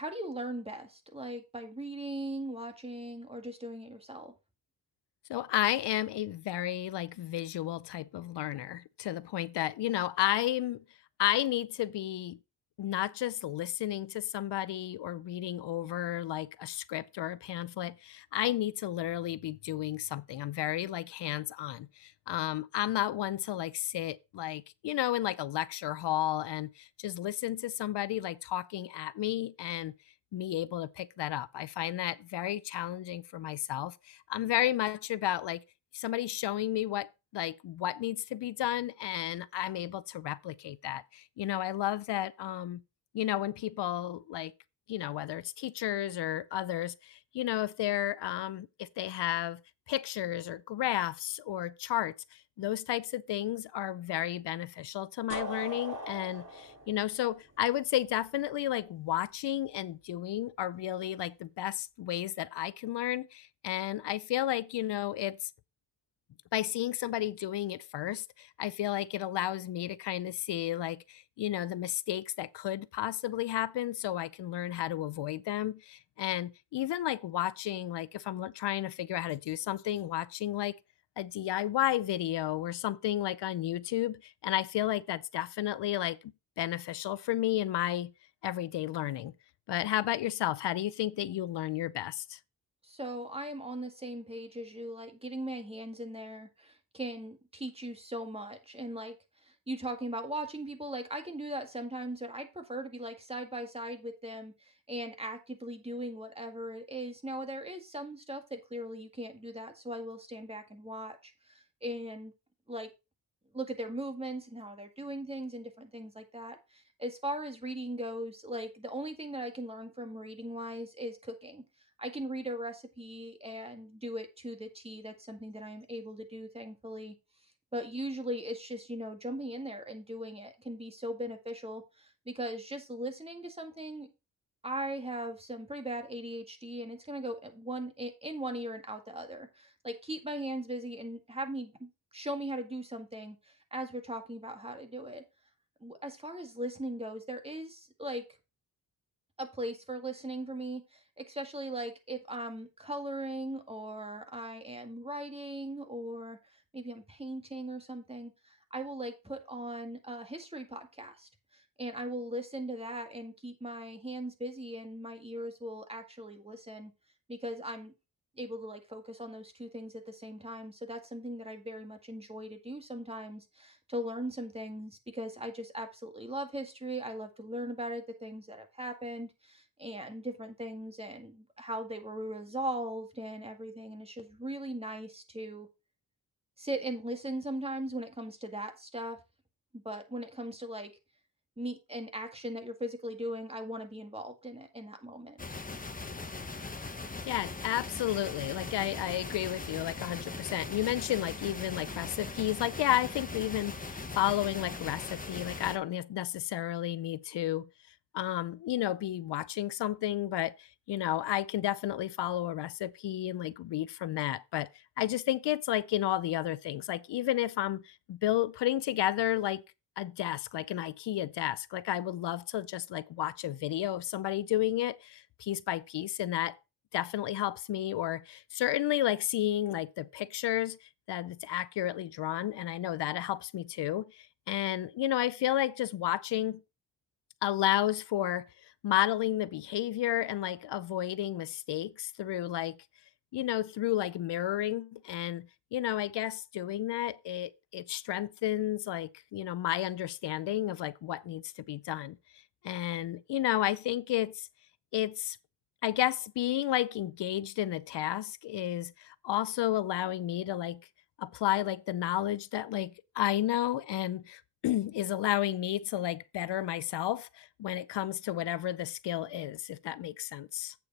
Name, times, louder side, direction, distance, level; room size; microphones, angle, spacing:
voice 1, 0.0-4.3 92.8-99.2 99.4-112.3 112.7-112.9 113.5-121.6 122.0-127.1 127.7-134.1 134.6-145.2 145.8-148.2 149.4-166.9 167.3-167.9 168.4-185.7 186.6-189.2 189.7-190.9 191.6-195.5, right 1 dB, 15° right, 1.9 m, -39 dB
voice 2, 5.3-10.8 11.2-12.4 12.8-29.9 30.3-35.6 35.9-42.8 43.1-44.5 44.9-49.6 49.9-65.5 66.5-80.7 81.2-86.2 86.6-88.1 88.4-89.3 89.7-92.4 197.3-207.7 208.1-214.7 215.0-219.6 220.0-226.6 226.9-236.6 237.4-238.5 238.8-242.8 243.3-245.5 245.7-252.2 252.6-254.5 254.9-255.4 255.8-260.8 261.2-270.7, left 13 dB, 80° left, 0.6 m, -32 dB
sound 1, 55.3-58.1, right 1 dB, 50° right, 5.5 m, -40 dB
sound 2, 195.4-205.8, left 3 dB, 20° left, 1.1 m, -40 dB
8.4 x 6.8 x 4.2 m
cardioid pair, 85°, 41 cm